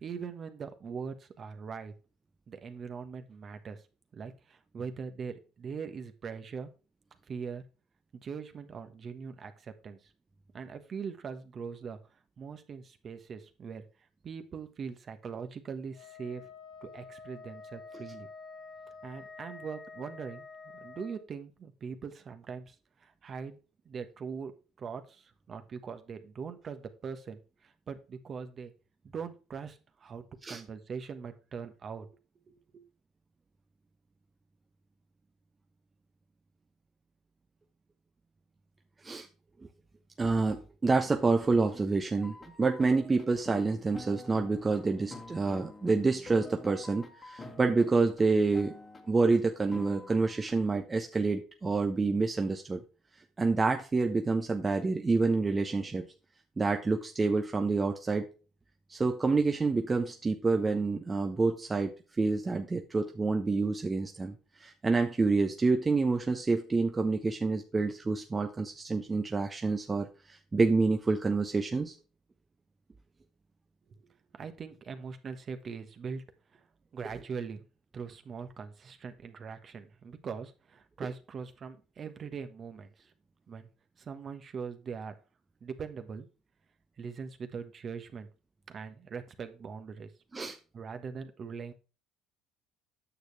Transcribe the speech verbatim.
Even when the words are right, the environment matters, like whether there, there is pressure, fear, judgment, or genuine acceptance. And I feel trust grows the most in spaces where people feel psychologically safe to express themselves freely. And I'm work- wondering, do you think people sometimes hide their true thoughts not because they don't trust the person, but because they don't trust how to conversation might turn out? Uh, that's a powerful observation. But many people silence themselves not because they dist- uh, they distrust the person, but because they worry the conver- conversation might escalate or be misunderstood, and that fear becomes a barrier even in relationships that look stable from the outside. So communication becomes deeper when uh, both sides feels that their truth won't be used against them. And I'm curious, do you think emotional safety in communication is built through small consistent interactions or big meaningful conversations? I think emotional safety is built gradually through small, consistent interaction because trust grows from everyday moments. When someone shows they are dependable, listens without judgment, and respect boundaries rather than relying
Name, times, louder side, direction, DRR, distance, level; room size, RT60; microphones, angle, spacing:
voice 1, 0.0-1.9 2.5-3.8 4.1-6.7 7.3-7.6 8.1-10.0 10.5-12.0 12.4-13.8 14.2-16.5 16.8-18.3 19.0-22.7 23.0-23.6 23.8-24.5 24.8-28.7 29.0-32.1 32.5-32.8 73.9-74.0 74.3-76.2 76.5-76.6 76.9-77.6 77.9-83.1 83.5-83.7 84.0-85.1 85.6-86.3 87.0-88.3 88.7-90.1 90.7-91.7, right 6 dB, 45° right, 8 dB, 1.3 m, -41 dB
Wind instrument woodwind instrument, 15.9-21.2, left 4 dB, 65° left, 2.6 m, -48 dB
voice 2, 40.2-48.7 49.1-52.8 53.4-56.0 56.6-58.3 58.9-64.3 64.6-70.1 70.5-71.9 90.3-90.6, right 3 dB, 25° right, 4 dB, 0.9 m, -28 dB
sound 1, 42.2-48.2 48.5-49.4 49.7-50.5, left 2 dB, 30° left, 1.7 m, -48 dB
9.3 x 6.5 x 3.4 m, 0.33 s
supercardioid pair, 75°, 0 cm